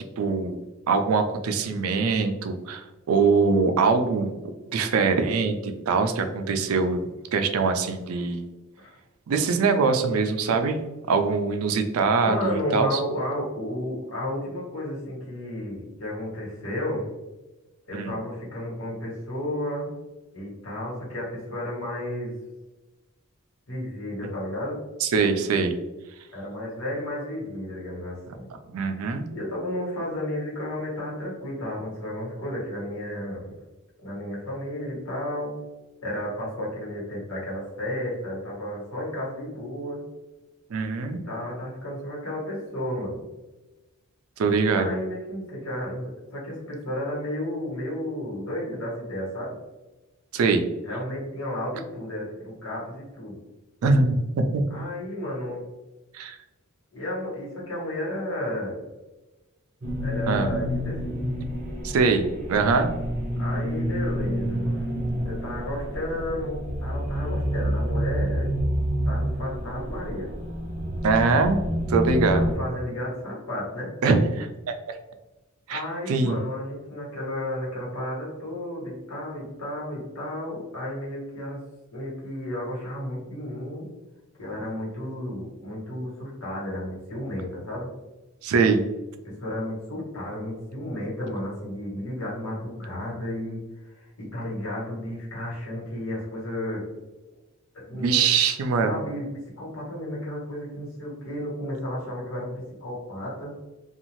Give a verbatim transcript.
tipo, algum acontecimento ou algo diferente e tal que aconteceu, questão assim de desses negócios mesmo, sabe? Algo inusitado e Mano, tal. a, a, o- a última coisa assim que, que aconteceu, eu Hum, tava ficando com uma pessoa e tal, só que a pessoa era mais vivida, tá ligado? sei, sei. Era mais velha e mais vivida, digamos assim. E Uhum, eu tava numa fase da minha vida que eu realmente tava tranquilo, tava acontecendo algumas coisas aqui na minha, na minha família e tal. Era, passou aquele meio tempo daquelas festas, eu tava só em casa de boa e uhum, tal, eu tava ficando só com aquela pessoa, mano. tô E ligado. aí meio que não sei, que ela- só que essa pessoa ela era meio, meio doida das ideias, sabe? Sei. Realmente tinha laudo e tudo, era de trucados e tudo. Aí, mano, e a, mu- isso aqui a mulher era, Ah, era indecisa. sei. Aham. Aí, beleza, mano. Eu tava gostando, tava, tava gostando. A mulher tava fazendo, tava Maria. Aham, tô Tava ligado. fazendo de gato e sapato, né? Aí, mano, Sim. a gente naquela, naquela parada toda e tal, e tal, e tal. Aí meio que ela, meio que ela gostava muito de mim, que ela era muito, muito surtada, era muito ciumenta, sabe? Sei. A pessoa era muito surtada, muito ciumenta, mano, assim, de, de ligar de madrugada e, e tá ligado, de ficar achando que as coisas, não, Vixe, mano. sabe, psicopata mesmo, aquela coisa que não sei o quê. No começo ela achava que eu era um psicopata.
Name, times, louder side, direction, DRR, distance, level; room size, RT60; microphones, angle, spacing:
voice 1, 0.2-4.4 4.7-7.0 7.3-8.4 9.3-10.8 11.1-13.0 17.9-18.2 25.0-25.7 28.7-29.2 40.7-41.2 44.4-44.9 50.3-50.6 53.8-54.6 56.1-56.4 60.3-60.5 61.8-62.9 71.0-71.6 71.9-72.4 74.0-74.5 75.7-75.8 76.1-76.4 88.4-88.8 97.9-99.0, right 4 dB, 85° right, 7 dB, 0.4 m, -23 dB
voice 2, 12.2-17.1 17.9-19.9 20.3-22.3 23.7-24.8 26.3-28.5 28.9-33.5 34.0-35.5 36.0-40.0 41.1-43.2 44.7-49.5 50.8-53.4 54.7-55.6 56.9-58.8 60.0-61.2 63.4-64.9 65.2-68.5 69.0-70.3 72.3-73.9 75.7-81.6 81.9-83.8 84.4-87.9 89.2-96.8 97.7-98.3 98.8-99.3 99.6-103.5, left 1 dB, 70° left, -5 dB, 1.3 m, -32 dB
sound 1, 59.8-72.5, equal, 40° right, 0.5 m, -28 dB
2.7 x 2.4 x 3.0 m, 1.1 s
head